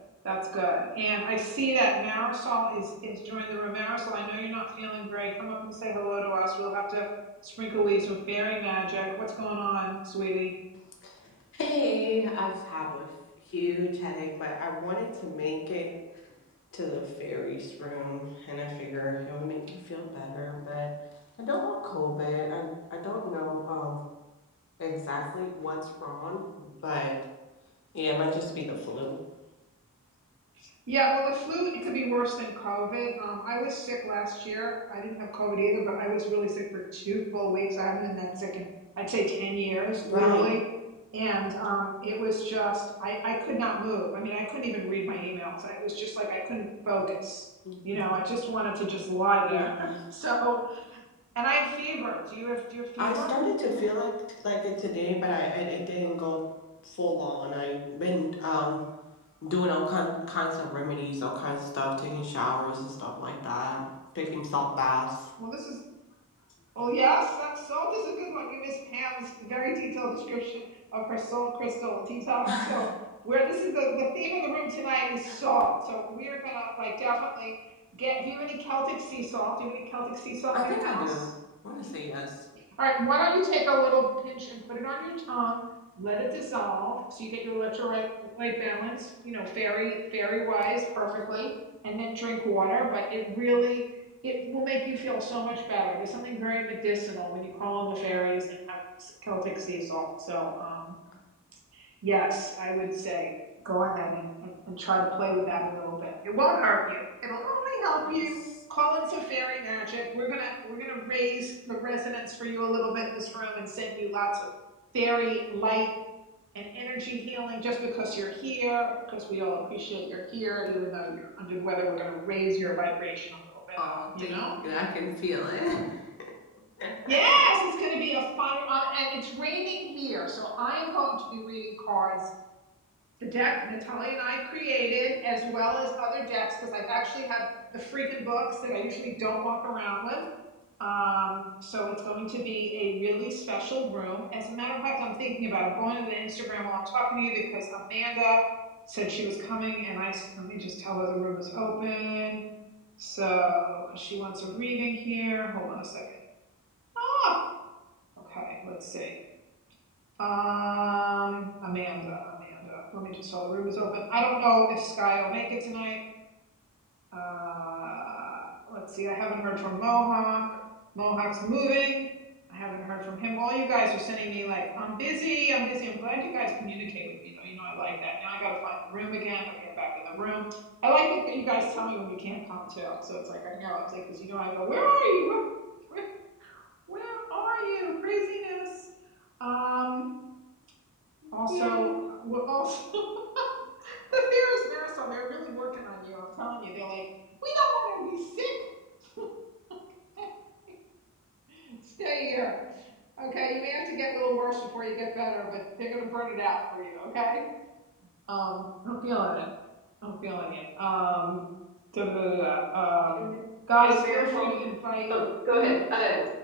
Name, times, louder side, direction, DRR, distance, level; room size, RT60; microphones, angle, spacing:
voice 1, 0.2-7.0 7.4-10.5 30.9-36.6 36.9-38.7 39.0-40.6 41.1-47.4 47.8-51.0 51.4-53.3 65.4-65.8 66.8-70.7 70.9-72.9 73.2-77.5 78.0-81.1 82.8-85.6 86.0-88.0 88.4-91.5 91.8-93.8 94.2-100.9 101.7-103.3 103.6-108.4 108.7-114.5 114.9-115.9 116.5-123.4 123.7-124.5 127.1-132.2 133.2-136.5 136.7-137.5 137.7-140.2 140.8-148.4 148.9-152.4 153.0-156.0 156.9-157.4 158.3-159.1 160.2-166.0 167.1-170.4 170.9-172.1 172.5-180.4 180.8-185.4 185.9-186.0 186.4-186.6 186.9-188.7 189.4-190.0 191.3-191.9 192.2-193.0 193.4-193.5 193.8-197.0 197.4-198.7 199.2-199.3 200.2-200.3 201.5-202.6 203.2-207.4 208.3-209.4 210.0-211.4 211.9-213.2 213.7-215.1, right 2 dB, 60° right, -2 dB, 0.6 m, -29 dB
voice 2, 11.0-13.1 13.5-15.9 16.7-20.9 21.4-24.0 24.8-27.2 27.9-29.2 40.0-40.5 47.6-48.1 49.5-49.9 53.0-54.1 54.4-56.4 56.8-58.8 59.4-63.9 64.1-65.3 72.5-72.9 75.3-75.4 80.5-81.3 81.6-82.4 123.8-126.1 126.8-127.2, left 2 dB, 55° left, 1 dB, 0.5 m, -31 dB
voice 3, 191.5-191.9 213.2-213.3 213.8-214.5 215.1-216.3, equal, 40° right, -6 dB, 1.1 m, -27 dB
2.7 x 2.7 x 2.8 m, 1.0 s
head